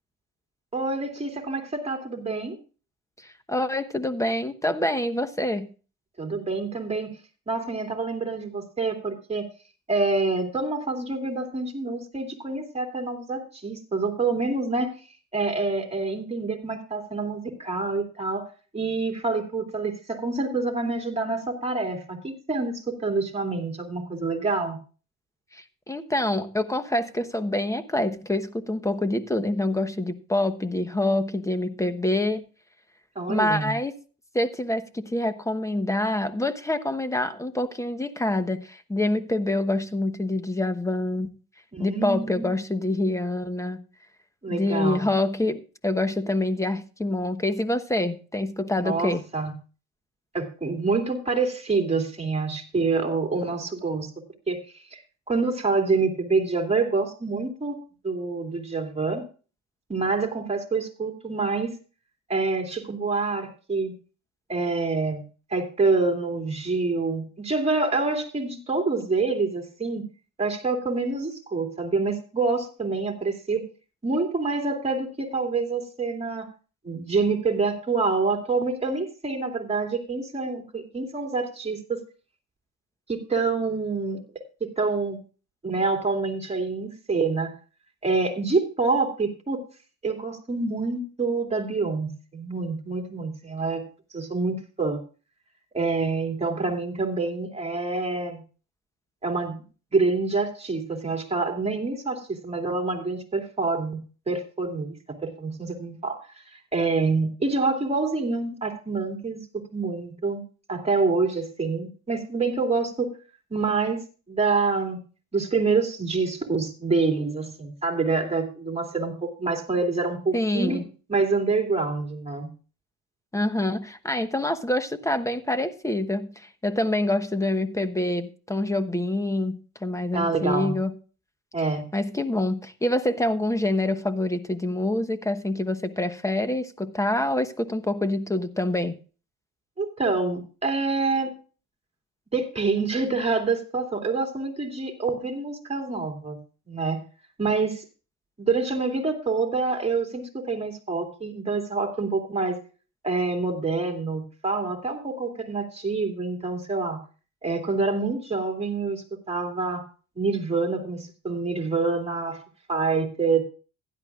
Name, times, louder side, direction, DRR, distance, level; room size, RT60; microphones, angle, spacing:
voice 1, 0.7-2.6 6.2-7.1 7.5-9.5 9.9-14.9 15.3-18.5 18.7-24.8 33.1-33.7 41.7-42.5 44.4-45.1 48.8-49.5 50.3-54.1 54.5-55.0 55.3-59.2 59.9-61.7 62.3-63.9 64.5-65.2 65.5-70.0 70.4-73.6 74.0-76.5 76.8-82.0 83.1-84.2 84.6-85.2 85.6-87.5 88.0-89.6 90.0-93.8 94.1-95.0 95.7-98.4 99.2-99.6 99.9-104.0 104.3-109.4 109.7-110.4 110.7-113.1 113.5-114.0 114.3-115.0 115.3-120.8 121.1-122.5 130.1-130.7 131.5-131.8 139.8-141.3 142.3-146.4 146.7-147.0 147.4-147.8 148.4-152.6 153.0-157.0 157.4-159.8 160.1-162.4 162.7-163.4, right 3 dB, 20° right, 2 dB, 2.8 m, -26 dB
voice 2, 3.2-5.7 25.5-32.4 33.3-33.9 34.3-41.3 41.8-43.8 44.5-49.2 120.3-120.8 123.3-130.9 131.9-138.9, left 1 dB, 10° left, 11 dB, 1.1 m, -26 dB
15.5 x 11.0 x 2.4 m, 0.35 s
cardioid pair, 100°, 33 cm